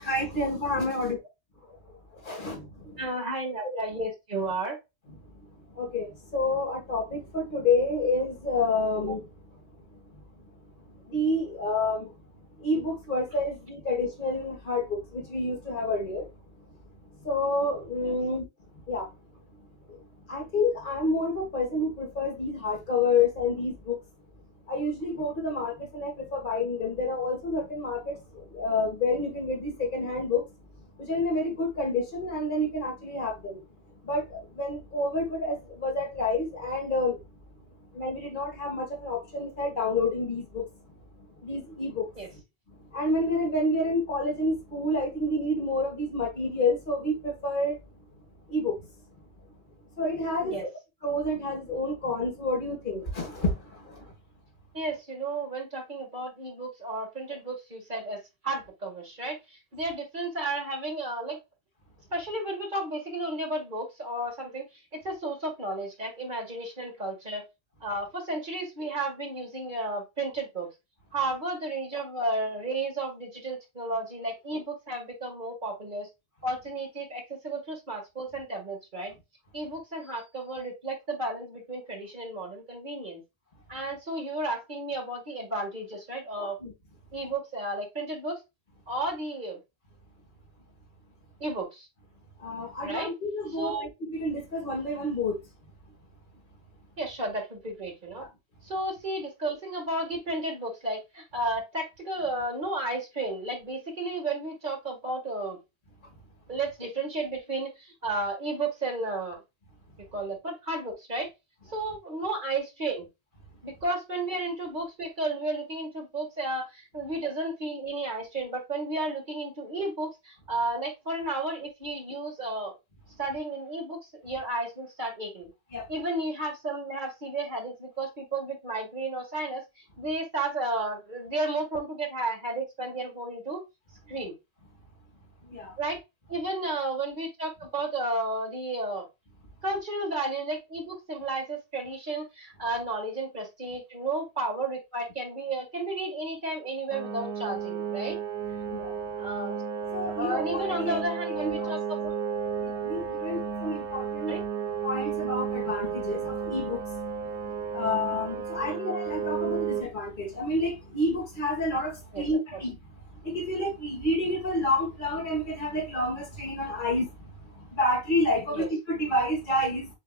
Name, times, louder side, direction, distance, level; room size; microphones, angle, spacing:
voice 1, 0.0-1.2 2.3-2.7 3.6-3.8 5.1-5.2 5.8-9.2 10.1-10.2 11.1-12.1 12.6-14.9 15.1-16.3 17.2-18.4 18.9-19.1 20.3-24.0 24.7-28.2 28.5-30.4 31.0-33.6 34.1-35.6 35.8-37.2 38.0-40.6 41.4-42.1 42.9-47.8 48.5-48.8 50.0-50.7 51.0-53.6 86.4-86.7 92.4-95.3 125.7-125.8 135.5-135.7 148.7-148.9 149.9-151.0 151.4-151.7 152.6-154.3 154.8-156.8 157.7-162.8 163.2-167.1 167.8-169.9, left 2 dB, 50° left, 1.7 m, -28 dB
voice 2, 3.0-4.8 18.0-18.2 42.2-42.3 50.4-50.7 54.7-61.4 62.1-64.7 64.9-67.4 67.8-70.7 71.1-76.1 76.4-79.1 79.5-83.2 83.7-86.6 87.1-88.4 88.9-89.6 91.4-91.9 92.8-93.1 93.5-93.9 97.0-98.3 98.6-105.6 106.5-109.4 110.1-111.3 111.7-113.1 113.6-122.7 123.2-125.5 125.9-133.6 134.1-134.3 135.8-136.0 136.3-139.1 139.6-148.2 149.2-149.6 150.1-152.1 154.3-154.4 158.6-158.8 162.1-162.2 162.5-162.6 168.5-168.7, right 2 dB, 45° right, 1.9 m, -33 dB
sound 1, 146.9-159.8, right 7 dB, 85° right, 1.1 m, -33 dB
7.5 x 2.9 x 2.3 m
omnidirectional pair, 1.1 m